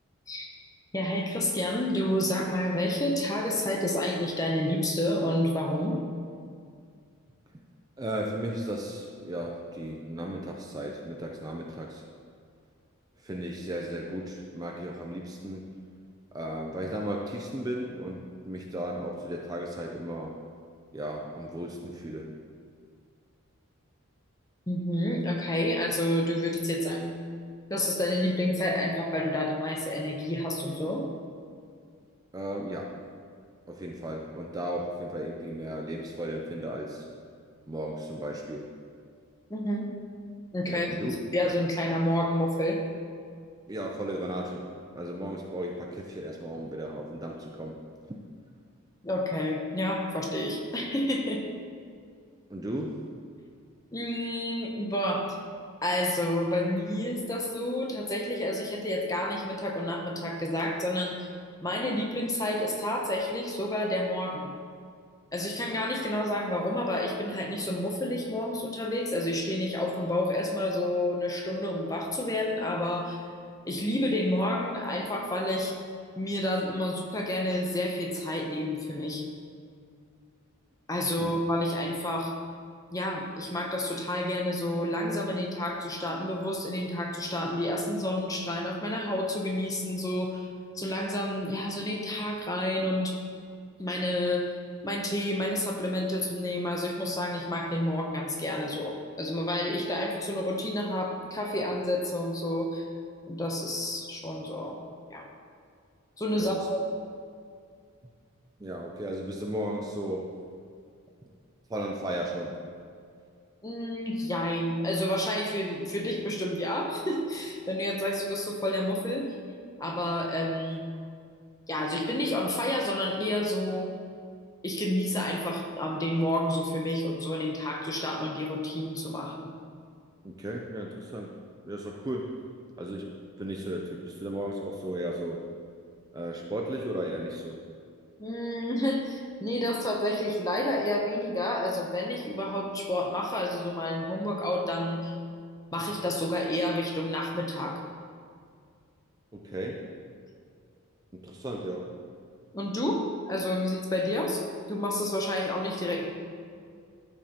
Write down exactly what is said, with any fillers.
Ja, hey Christian, du sag mal, welche Tageszeit ist eigentlich deine liebste und warum? Äh, für mich ist das ja die Nachmittagszeit, mittags, nachmittags, finde ich sehr, sehr gut. Mag ich auch am liebsten, äh, weil ich da am aktivsten bin und mich dann auch zu der Tageszeit immer ja, am wohlsten fühle. Mhm, okay, also du würdest jetzt sagen, das ist deine Lieblingszeit einfach, weil du da die meiste Energie hast und so. Ähm, ja, auf jeden Fall. Und da auch auf jeden Fall irgendwie mehr Lebensfreude empfinde als morgens zum Beispiel. Mhm. Ja, Okay, und du bist du? eher so ein kleiner Morgenmuffel. Ja, volle Granate. Also morgens brauche ich ein paar Käffchen erstmal, um wieder auf den Damm zu kommen. Okay, ja, verstehe ich. Und du? Mm, boah, also bei mir ist das so tatsächlich, also ich hätte jetzt gar nicht Mittag und Nachmittag gesagt, sondern meine Lieblingszeit ist tatsächlich sogar der Morgen. Also ich kann gar nicht genau sagen, warum, aber ich bin halt nicht so muffelig morgens unterwegs. Also ich stehe nicht auf und brauche erstmal so eine Stunde, um wach zu werden, aber ich liebe den Morgen einfach, weil ich mir dann immer super gerne sehr viel Zeit nehme für mich. Also weil ich einfach, ja, ich mag das total gerne, so langsam in den Tag zu starten, bewusst in den Tag zu starten, die ersten Sonnenstrahlen auf meiner Haut zu genießen, so, so langsam, ja, so in den Tag rein und meine, mein Tee, meine Supplemente zu nehmen. Also ich muss sagen, ich mag den Morgen ganz gerne so. Also weil ich da einfach so eine Routine habe, Kaffee ansetze und so. Und das ist schon so, ja, so eine Sache. Ja, okay, also bist du morgens so voll on fire schon. Mm, Jein. Also wahrscheinlich für, für dich bestimmt ja. Wenn du jetzt sagst, du bist so voll der Muffel. Aber ähm, ja, also ich bin nicht on fire, sondern eher so. Ich genieße einfach ähm, den Morgen so für mich und so in den Tag zu starten und die Routinen zu machen. Okay, ja, interessant. Ja, ist doch cool. Also ich bin nicht so der Typ. Bist du da morgens auch so eher so äh, sportlich oder eher nicht so? Mm, Nee, das tatsächlich leider eher weniger. Also wenn ich überhaupt Sport mache, also so mal ein Homeworkout, dann mache ich das sogar eher Richtung Nachmittag. Okay, interessant, ja. Und du? Also wie sieht's bei dir aus? Du machst es wahrscheinlich auch nicht direkt.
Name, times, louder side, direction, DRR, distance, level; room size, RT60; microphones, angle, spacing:
voice 1, 0.9-6.0 24.7-27.2 27.7-31.1 39.5-39.9 40.5-41.0 41.3-42.8 49.0-51.5 53.9-55.4 55.8-61.3 61.6-64.5 65.3-73.2 73.6-75.7 76.2-79.2 80.9-82.3 82.9-90.5 90.7-93.2 93.8-94.5 94.8-102.9 103.3-104.8 105.1-105.3 106.2-107.0 113.6-119.3 119.8-120.8 121.7-123.9 124.6-129.5 138.2-145.1 145.7-147.8 152.5-156.1, left 1 dB, 15° left, 1 dB, 0.7 m, -29 dB
voice 2, 8.0-12.0 13.2-15.7 16.3-20.4 20.9-22.3 32.3-33.0 33.7-37.1 37.7-38.7 40.7-41.1 43.7-44.7 44.9-47.8 52.5-53.1 81.2-81.3 106.4-106.7 108.6-110.3 111.7-112.6 130.2-131.4 131.6-132.3 132.8-133.1 133.4-135.4 136.1-137.6 149.3-149.9 151.1-152.0, right 1 dB, 15° right, 0 dB, 0.5 m, -35 dB
12.5 x 5.3 x 2.9 m, 2.2 s
head